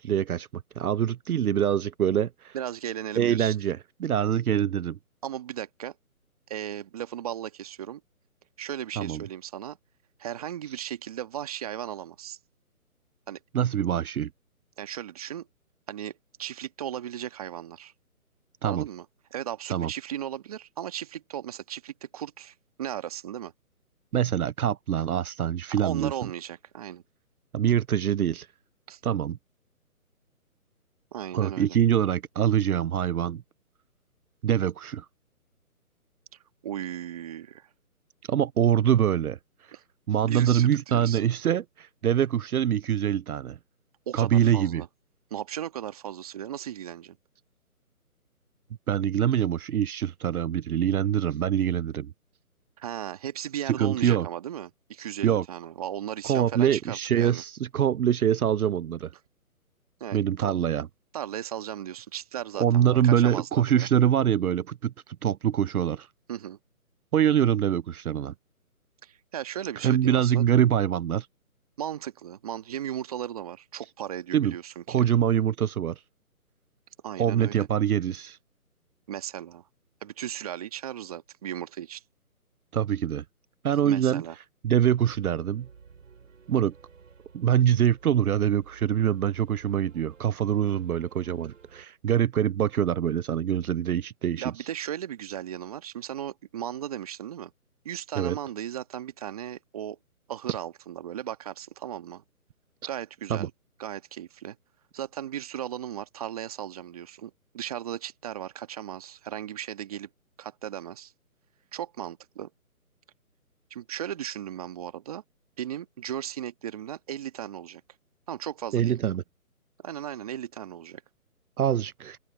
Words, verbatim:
absürtlüğe kaçmak. Yani absürt değil de birazcık böyle Birazcık eğlenelim diyorsun. eğlence. Birazcık eğlenirim. Ama bir dakika. Ee, lafını balla kesiyorum. Şöyle bir şey Tamam. söyleyeyim sana. Herhangi bir şekilde vahşi hayvan alamazsın. Hani Nasıl bir vahşi? yani şöyle düşün. Hani çiftlikte olabilecek hayvanlar. Tamam. Anladın mı? Evet, absürt bir Tamam. çiftliğin olabilir ama çiftlikte ol mesela çiftlikte kurt ne arasın, değil mi? Mesela kaplan, aslancı filan Onlar diyorsun. olmayacak. Aynen. Bir yırtıcı değil. Tamam. Aynen Bak, öyle. ikinci olarak alacağım hayvan deve kuşu. Uy. Ama ordu böyle. Bir Mandaları sürü yüz tane diyorsun. ise deve kuşu dedim iki yüz elli tane. O kadar Kabile gibi. fazla. Ne yapacaksın o kadar fazlasıyla? Nasıl ilgileneceksin? Ben ilgilenmeyeceğim, o şu işçi tutarım, biriyle ilgilendiririm. Ben ilgilendiririm. Ha, hepsi bir yerde Sıkıntı olmayacak yok. ama, değil mi? iki yüz elli Yok. tane. Va- Onlar isyan falan Komple çıkartır şeye yani. komple şeye salacağım onları. Evet, Benim tam tarlaya. tarlaya salacağım diyorsun. Çitler zaten var. Onların böyle Kaçamazlar bile. koşuşları var ya, böyle pıt pıt pıt pıt toplu koşuyorlar. Hı hı. Bayılıyorum deve kuşlarına. Ya şöyle bir şey Hem diyeyim birazcık aslında. garip hayvanlar. Mantıklı. Mantıklı. Hem yumurtaları da var. Çok para ediyor Değil mi? biliyorsun ki. Kocaman yumurtası var. Aynen Omlet öyle. yapar yeriz. Mesela. Ya bütün sülaleyi çağırırız artık bir yumurta için. Tabii ki de. Ben o yüzden Mesela. deve kuşu derdim. Moruk. Bence zevkli olur ya deve kuşları. Bilmiyorum, ben çok hoşuma gidiyor. Kafaları uzun, böyle kocaman. Garip garip bakıyorlar böyle sana. Gözleri değişik Ya bir değişik. de şöyle bir güzel yanı var. Şimdi sen o manda demiştin, değil mi? yüz tane Evet. mandayı zaten bir tane o ahır altında böyle bakarsın, tamam mı? Gayet güzel, Tamam. gayet keyifli. Zaten bir sürü alanım var. Tarlaya salacağım diyorsun. Dışarıda da çitler var. Kaçamaz. Herhangi bir şeyde gelip katledemez. Çok mantıklı. Şimdi şöyle düşündüm ben bu arada. Benim Jersey ineklerimden elli tane olacak. Tamam, çok fazla elli değil. tane. Aynen aynen elli tane olacak. Azıcık.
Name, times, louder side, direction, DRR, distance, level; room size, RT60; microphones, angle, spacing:
voice 1, 0.0-2.5 3.2-5.0 9.0-9.2 13.5-14.3 18.6-18.9 19.7-19.9 24.1-26.1 27.5-28.5 29.0-29.4 31.3-33.4 34.4-35.1 38.3-39.4 40.1-43.6 44.1-44.8 48.9-52.1 53.7-54.3 55.2-55.4 56.2-59.1 60.1-60.9 62.6-64.9 65.2-66.1 67.1-68.3 69.8-71.3 74.3-74.5 74.9-76.0 77.2-78.4 82.7-83.2 83.6-84.2 84.6-85.7 86.5-86.7 87.3-94.4 98.2-98.4 103.3-103.5 118.7-119.2 121.6-122.2, right 10 dB, 75° right, 0.6 m, -24 dB
voice 2, 2.5-3.6 5.2-5.9 6.5-8.0 8.6-9.8 10.2-12.4 13.3-13.4 14.8-15.5 15.9-17.9 18.6-19.0 19.3-23.5 25.8-27.0 28.9-29.0 31.1-31.8 36.6-37.7 39.7-39.8 40.2-41.3 44.1-44.9 45.3-47.2 52.8-57.4 60.0-60.5 61.1-63.9 66.3-66.6 69.0-70.4 71.8-75.1 77.0-77.7 79.1-79.6 80.0-82.0 83.8-84.3 94.4-97.5 97.8-100.0 100.3-102.2 102.9-103.5 103.8-104.6 104.9-110.1 110.4-111.1 111.7-112.5 113.7-115.2 115.6-117.8 118.3-118.9 119.8-121.0, right 10 dB, 25° right, 1.3 m, -36 dB
sound 1, 84.9-91.9, right 6 dB, 60° right, 6.6 m, -53 dB
open air
hypercardioid pair, 160°, 45 cm